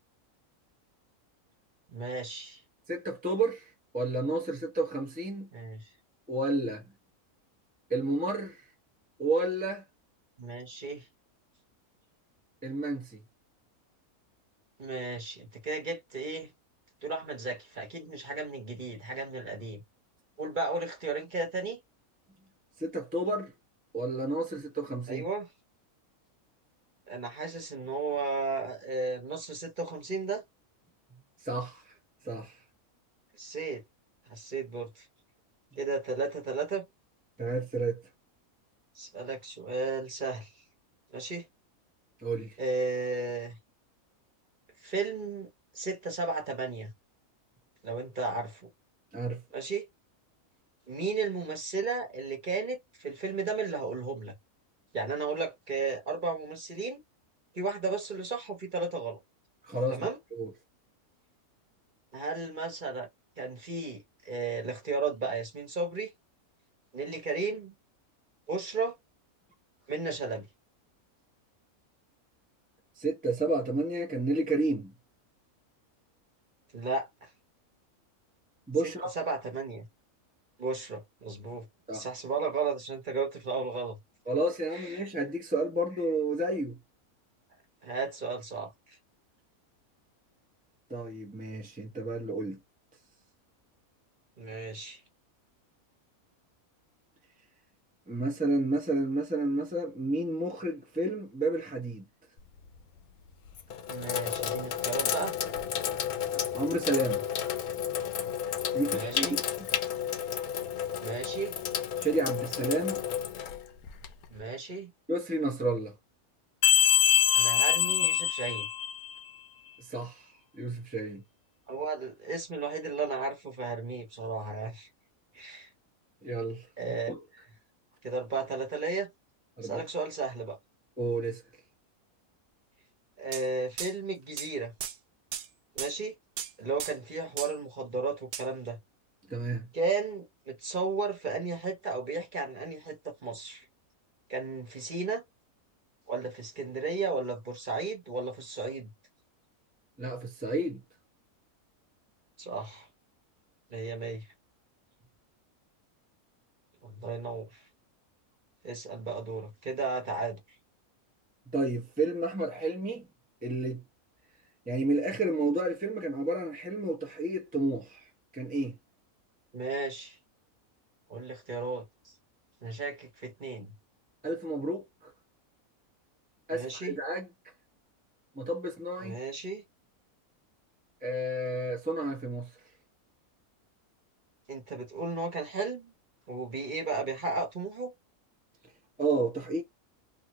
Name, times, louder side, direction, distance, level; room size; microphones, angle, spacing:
voice 1, 1.9-2.6 5.5-5.9 10.4-11.1 14.8-16.5 17.0-19.8 20.4-21.8 25.1-25.5 27.1-30.4 33.4-33.8 34.3-35.1 35.8-36.9 38.9-40.5 41.1-41.4 42.6-43.6 44.8-46.9 47.8-48.7 49.5-49.8 50.9-54.3 54.9-57.0 57.5-59.2 59.9-60.2 62.1-63.1 63.4-66.1 66.9-67.8 68.5-68.9 69.9-70.5 76.7-77.3 78.8-79.9 80.6-81.7 81.9-84.0 84.7-85.1 87.8-89.0 94.4-95.0 103.9-105.4 108.9-109.4 111.0-111.5 114.3-114.9 117.3-118.7 121.7-124.9 125.3-125.7 126.8-127.1 128.0-129.1 129.6-130.6 133.2-134.7 135.7-136.1 136.6-138.8 139.7-143.6 144.3-145.2 146.1-148.9 152.4-152.9 153.7-154.3 156.8-157.6 158.6-160.4 169.5-170.2 171.1-172.1 172.6-173.7 176.5-177.0 179.0-179.6 184.5-185.9 186.3-187.9, right 4 dB, 35° right, 1.1 m, -34 dB
voice 2, 2.9-5.5 6.3-6.8 7.9-8.6 9.2-9.8 12.6-13.2 22.8-23.5 23.9-25.2 31.4-31.9 32.2-32.5 37.4-38.0 42.2-42.6 49.1-49.4 59.6-60.5 73.0-74.9 78.7-79.1 81.9-82.1 84.3-86.8 90.9-92.6 98.1-102.1 106.5-107.3 108.7-109.3 112.0-113.0 115.1-115.9 119.8-120.3 120.5-121.2 126.2-126.7 127.1-127.2 129.6-129.8 131.0-131.4 139.3-139.7 150.0-150.8 161.5-163.1 163.4-163.8 164.7-168.7 174.2-175.1 176.5-177.3 178.4-179.2 181.0-182.5 189.0-189.6, right 2 dB, 10° right, 0.5 m, -31 dB
Sink (filling or washing), 102.4-102.8 103.5-114.4, left 9 dB, 85° left, 1.1 m, -32 dB
sound 1, 116.6-119.2, left 10 dB, 50° left, 0.6 m, -23 dB
sound 2, 133.3-133.5 133.8-133.9 134.4-134.5 134.8-135.0 135.3-135.5 135.8-135.9 136.4-136.5 136.8-137.0 137.4-137.6 138.3-138.5, right 9 dB, 70° right, 0.5 m, -36 dB
2.7 x 2.6 x 3.0 m
omnidirectional pair, 1.5 m